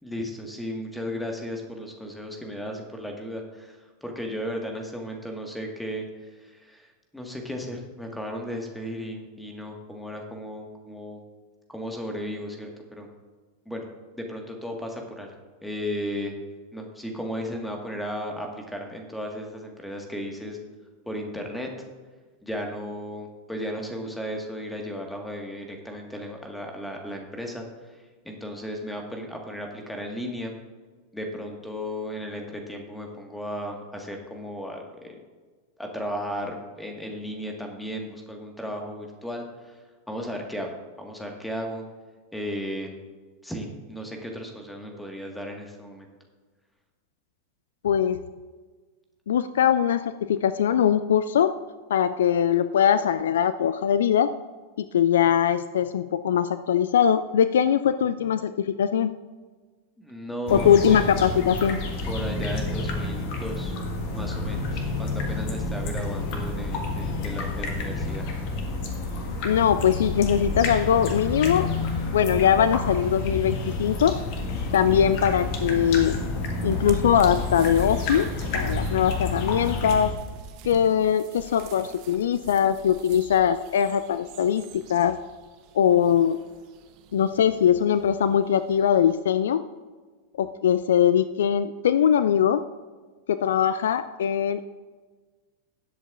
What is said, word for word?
Listo, sí, muchas gracias por los consejos que me das y por la ayuda, porque yo de verdad en este momento no sé qué, no sé qué hacer. Me acabaron de despedir y, y no, cómo era, cómo, cómo, cómo sobrevivo, ¿cierto? Pero bueno, de pronto todo pasa por algo. Eh, no, sí, como dices, me voy a poner a, a aplicar en todas estas empresas que dices por internet. Ya no, pues ya no se usa eso de ir a llevar la hoja de vida directamente a la, a la, a la- a la empresa. Entonces me voy a, pon- a poner a aplicar en línea. De pronto en el entretiempo me pongo a, a hacer como a, eh, a trabajar en, en línea también, busco algún trabajo virtual. Vamos a ver qué hago, vamos a ver qué hago. Eh, sí, no sé qué otros consejos me podrías dar en este momento. Pues busca una certificación o un curso para que lo puedas agregar a tu hoja de vida y que ya estés un poco más actualizado. ¿De qué año fue tu última certificación o tu No, última fue capacitación? por allá en dos mil dos más o menos, cuando apenas me estaba graduando de, de, de la, de la universidad. No, pues sí, necesitas algo mínimo. Bueno, ya van a salir dos mil veinticinco, también para que incluso hasta de Office, para las nuevas herramientas, qué, qué software se utiliza, si utilizas R para estadísticas o no sé si es una empresa muy creativa de diseño o que se dediquen. Tengo un amigo que trabaja en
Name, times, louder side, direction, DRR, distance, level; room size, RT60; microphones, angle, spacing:
voice 1, 0.0-11.2 11.7-13.1 13.6-13.8 14.2-15.3 15.6-16.3 16.7-20.6 21.0-21.7 22.4-27.6 28.2-30.5 31.1-34.8 35.8-39.8 40.1-41.8 42.3-42.9 43.4-46.1 60.0-61.1 62.1-63.8 64.1-68.2, equal, 5° left, 2 dB, 1.7 m, -35 dB
voice 2, 47.8-48.2 49.3-51.5 51.9-54.3 54.9-59.1 60.5-61.8 69.4-71.7 72.1-74.2 74.7-76.2 76.6-80.1 80.6-85.2 85.7-86.4 87.1-89.6 90.4-92.6 93.3-94.6, left 9 dB, 60° left, 13 dB, 0.3 m, -21 dB
sound 1, 60.5-80.1, left 3 dB, 45° left, 1.5 m, -29 dB
sound 2, 76.7-89.1, right 7 dB, 45° right, 0.9 m, -43 dB
18.5 x 8.0 x 2.5 m, 1.4 s
figure-of-eight pair, 90°, 0 cm